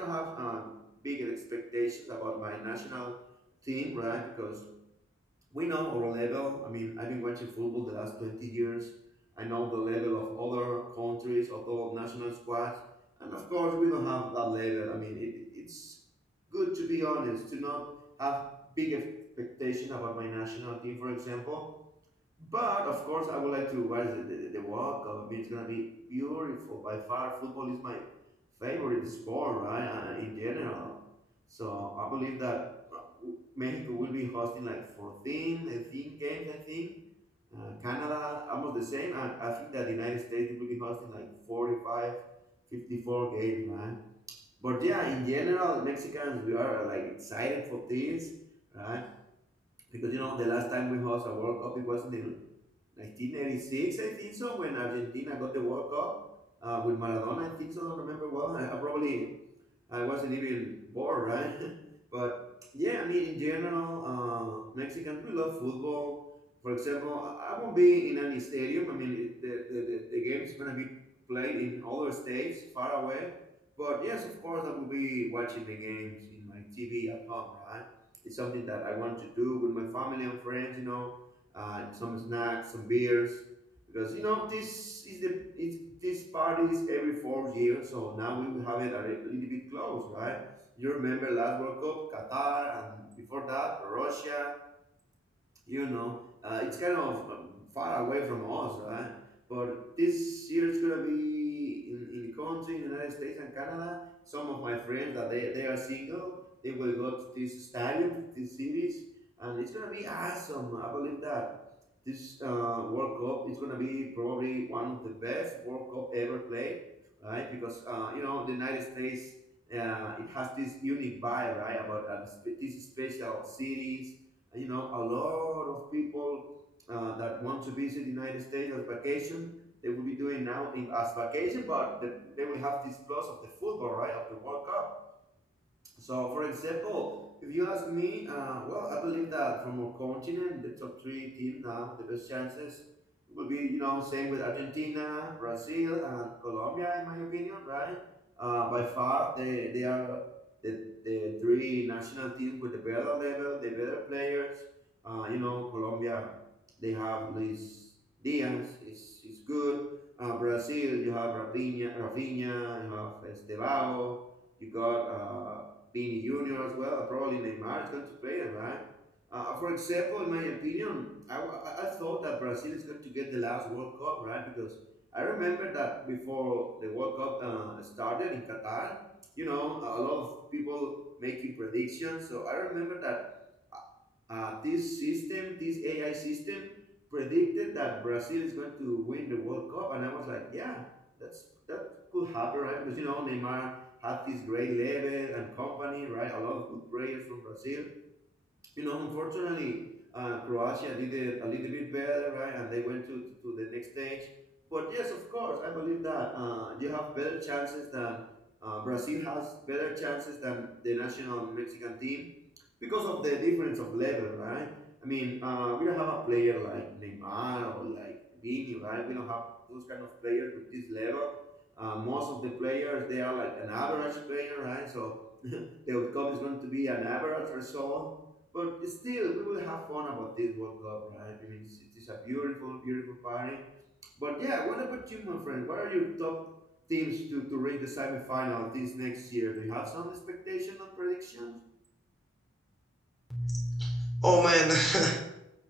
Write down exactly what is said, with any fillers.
I have uh, bigger expectations about my national team, right? Because we know our level. I mean, I've been watching football the last twenty years. I know the level of other countries, of other national squads. And of course, we don't have that level. I mean, it, it's good to be honest, to not have big expectations about my national team, for example. But of course, I would like to watch the, the, the World Cup. I mean, it's going to be beautiful. By far, football is my favorite sport, right? And in general. So I believe that Mexico will be hosting like fourteen, I think, games, I think. Uh, Canada, almost the same. And I think that the United States will be hosting like forty-five, fifty-four games, right? But yeah, in general, Mexicans, we are like excited for this, right? Because you know, the last time we hosted a World Cup, it was in nineteen eighty-six, I think so, when Argentina got the World Cup uh, with Maradona, I think so, I don't remember well. I, I probably, I wasn't even born, right? But yeah, I mean, in general, uh, Mexicans, we love football. For example, I I won't be in any stadium. I mean, it- the, the, the, the game is going to be played in other states, far away. But yes, of course, I will be watching the games in my T V at home, right? It's something that I want to do with my family and friends, you know, uh, some snacks, some beers, because you know this is the it's, this party is every four years, so now we will have it a little bit close, right? You remember last World Cup, Qatar, and before that, Russia, you know, uh, it's kind of um, far away from us, right? But this year it's gonna be in, in the country, in the United States and Canada. Some of my friends that they, they are single, they will go to this stadium, to these cities, and it's gonna be awesome. I believe that this uh, World Cup is gonna be probably one of the best World Cup ever played, right? Because uh, you know the United States, uh, it has this unique vibe, right? About uh, spe- these special cities, and, you know, a lot of people uh, that want to visit the United States as vacation, they will be doing now in, as vacation, but the, they will have this plus of the football, right? Of the World Cup. So, for example, if you ask me, uh, well, I believe that from our continent, the top three teams now, the best chances will be, you know, same with Argentina, Brazil, and Colombia, in my opinion, right? Uh, by far, they, they are the, the three national teams with the better level, the better players. Uh, you know, Colombia, they have Luis Diaz, is is good. Uh, Brazil, you have Rafinha, Rafinha, you have Estevao, you got uh, Vini Junior as well. Probably Neymar is going to play them, right? Uh, for example, in my opinion, I, I, I thought that Brazil is going to get the last World Cup, right? Because I remember that before the World Cup uh, started in Qatar, you know, a lot of people making predictions. So I remember that uh, uh, this system, this A I system, predicted that Brazil is going to win the World Cup, and I was like, yeah, that's that could happen, right? Because you know Neymar had this great level and company, right? A lot of good players from Brazil. You know, unfortunately, uh, Croatia did it a little bit better, right? And they went to, to the next stage. But yes, of course, I believe that uh, you have better chances than uh, Brazil has better chances than the national Mexican team because of the difference of level, right? I mean, uh, we don't have a player like Neymar or like Vini, right? We don't have those kind of players with this level. Uh, most of the players, they are like an average player, right? So the outcome is going to be an average result. But still, we will have fun about this World Cup, right? I mean, it's, it's a beautiful, beautiful party. But yeah, what about you, my friend? What are your top teams to, to reach the semifinal this next year? Do you have some expectation or predictions? Oh man,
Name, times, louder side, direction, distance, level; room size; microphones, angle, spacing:
voice 1, 0.0-3.2 3.6-4.8 5.5-9.0 9.4-12.9 13.2-16.0 16.5-21.7 22.4-28.1 28.6-31.0 31.5-37.0 37.5-42.2 42.7-48.4 48.7-49.1 49.9-52.4 53.0-56.3 56.6-59.3 59.9-61.8 62.1-62.5 62.7-66.3 66.6-71.0 71.3-73.4 73.8-77.9 78.2-81.2 81.5-83.4 83.9-90.5 90.8-94.7 95.7-99.2 99.5-109.0 109.4-111.6 112.1-116.8 117.2-119.3 119.7-124.1 124.5-126.5 126.9-135.0 136.0-142.8 143.3-148.0 148.4-150.3 150.6-154.6 155.0-156.4 156.8-157.9 158.2-164.3 164.6-168.9 169.3-174.8 175.1-179.0 179.4-183.4 183.7-183.9 184.3-186.8 187.1-190.9 191.2-191.4 191.7-197.9 198.8-204.3 204.7-208.2 208.6-212.3 212.8-218.2 218.4-221.4 221.8-228.2 228.5-233.7 234.2-236.5 236.9-241.6, right 1 dB, 20° right, 3.3 m, -34 dB
voice 2, 243.3-245.2, equal, ahead, 4.6 m, -26 dB
24.5 x 13.5 x 4.5 m
head